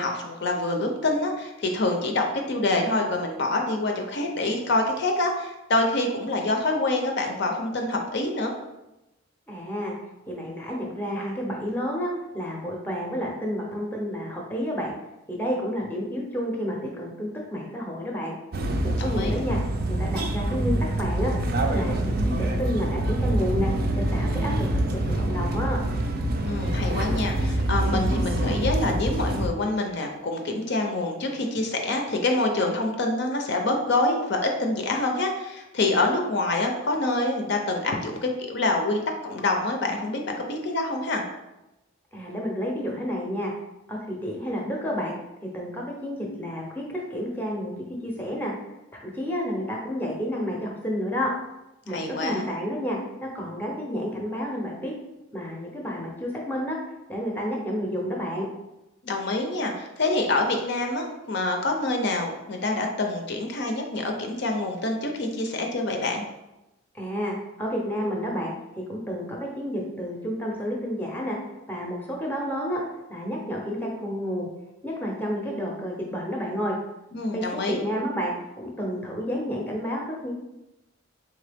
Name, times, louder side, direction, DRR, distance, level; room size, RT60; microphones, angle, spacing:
voice 1, 0.0-8.5 19.0-19.4 26.4-41.2 51.9-52.5 59.0-66.2 77.1-77.8, left 2 dB, 55° left, 3 dB, 0.5 m, -26 dB
voice 2, 9.5-9.9 10.3-14.9 15.3-18.3 18.8-19.6 19.9-21.3 21.6-25.8 42.1-43.5 43.9-45.1 45.4-47.7 48.0-48.5 48.9-51.3 51.9-54.9 55.3-56.8 57.1-58.5 66.9-71.4 71.7-72.8 73.1-74.5 74.8-76.8 77.3-80.3, equal, 10° left, -1 dB, 0.6 m, -30 dB
sound 1, 18.5-29.5, right 1 dB, 45° right, 0.4 m, -25 dB
3.7 x 3.3 x 3.4 m, 0.95 s
head